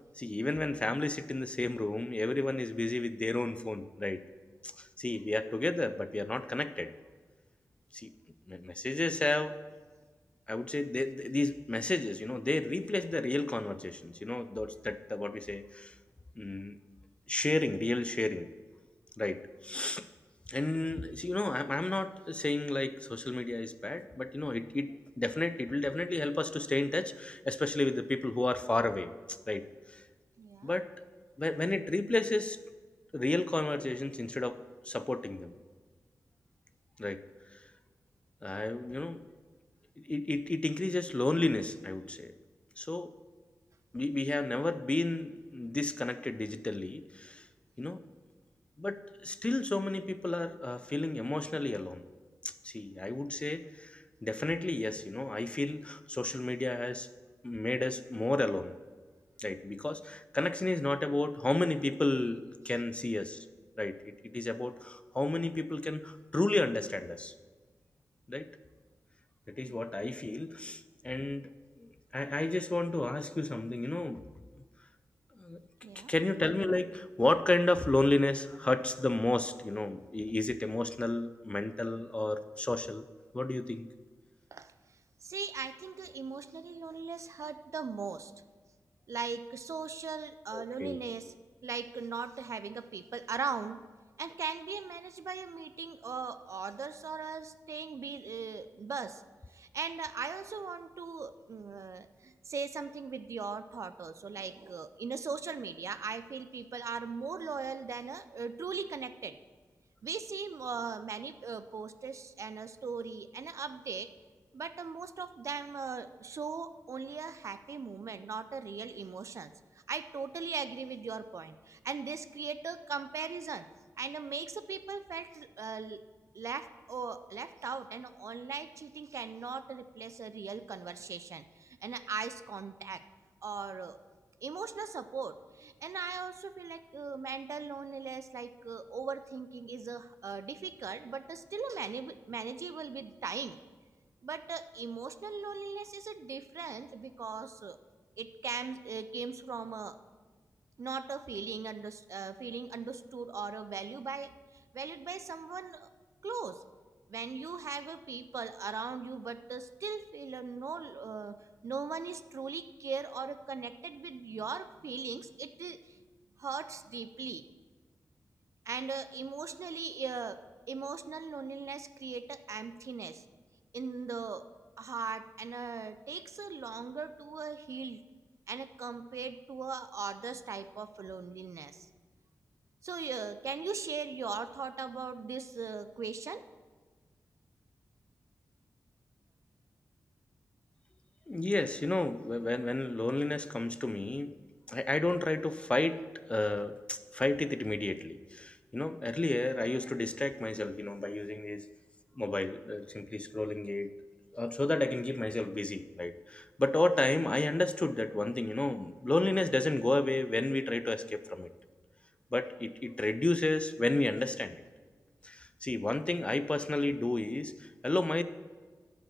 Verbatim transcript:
See, even when families sit in the same room, everyone is busy with their own phone, right? See, we are together, but we are not connected. See, me- messages have, I would say, they, they- these messages, you know, they replace the real conversations. You know, that's that the, what we say, mm, sharing, real sharing, right? And see, you know, I'm, I'm not saying like social media is bad, but you know, it, it definitely it will definitely help us to stay in touch, especially with the people who are far away, right? Yeah. But when when it replaces real conversations instead of supporting them, right? I you know it, it, it increases loneliness, I would say. So we, we have never been this connected digitally, you know, but still so many people are uh, feeling emotionally alone. See, I would say definitely yes, you know, I feel social media has made us more alone, right? Because connection is not about how many people can see us, right? It, it is about how many people can truly understand us, right? That is what I feel. And I, I just want to ask you something, you know, c- Yeah. can you tell me like what kind of loneliness hurts the most? You know, I- is it emotional, mental, or social? What do you think? See, I think uh, emotionally loneliness hurt the most. Like social uh, Okay. loneliness, like not having a people around, and can be managed by a meeting uh, others or a staying be, uh, bus. And uh, I also want to mm, uh, say something with your thought also. Like uh, in a social media, I feel people are more loyal than uh, uh, truly connected. We see uh, many uh, posters and a story and an update, but uh, most of them uh, show only a happy moment, not a real emotions. I totally agree with your point, and this create a comparison and uh, makes the people felt uh, left or left out. And online cheating cannot replace a real conversation and eyes contact or uh, emotional support. And I also feel like uh, mental loneliness like uh, overthinking is uh, uh, difficult but uh, still manab- manageable with time. But uh, emotional loneliness is a different because uh, it comes uh, comes from uh, not a feeling under, uh, feeling understood or a value by valued by someone close. When you have a people around you but uh, still feel uh, no uh, no one is truly care or connected with your feelings, it uh, hurts deeply. And uh, emotionally uh, emotional loneliness create a emptiness in the heart and uh, takes a longer to uh, heal and uh, compared to a others type of loneliness. So uh, can you share your thought about this uh, question? Yes, you know, wh- when when loneliness comes to me, I, I don't try to fight uh, fight with it immediately. You know, earlier I used to distract myself, you know, by using this mobile, uh, simply scrolling it, uh, so that I can keep myself busy, right? But over time, I understood that one thing, you know, loneliness doesn't go away when we try to escape from it, but it, it reduces when we understand it. See, one thing I personally do is allow my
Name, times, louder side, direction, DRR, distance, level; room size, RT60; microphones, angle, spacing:
voice 1, 0.2-4.2 4.6-6.9 7.9-8.1 8.5-9.6 10.5-15.9 16.4-16.8 17.3-18.5 19.2-20.1 20.5-30.0 30.6-30.9 31.4-32.6 33.1-34.6 34.8-35.6 37.0-37.3 37.5-37.6 38.4-39.2 40.0-42.3 42.8-43.1 43.9-47.5 47.8-48.0 48.8-52.0 52.4-57.1 57.4-58.8 59.4-63.5 63.8-67.3 68.3-68.5 69.5-71.5 71.8-74.2 75.4-75.6 76.0-83.1 83.3-83.9 90.5-91.0 191.3-194.4 194.7-201.6 202.2-203.9 204.3-211.5 212.3-214.6 215.2-218.2, left 2 dB, 20° left, 12 dB, 0.3 m, -32 dB
voice 2, 30.4-30.7 69.6-69.8 75.8-76.1 84.5-84.7 85.2-88.3 89.1-91.3 91.6-93.8 94.2-99.2 99.5-109.4 110.0-114.1 114.5-119.5 119.9-123.7 124.0-126.0 126.3-133.0 133.4-134.0 134.4-143.6 144.2-147.8 148.2-150.0 150.8-155.9 156.2-156.6 157.1-166.0 166.4-167.4 168.7-173.2 173.7-174.5 174.8-178.0 178.5-181.9 182.8-186.5, right 5 dB, 55° right, 12 dB, 0.5 m, -39 dB
15.5 x 5.2 x 6.2 m, 1.4 s
wide cardioid pair, 170°, 6 cm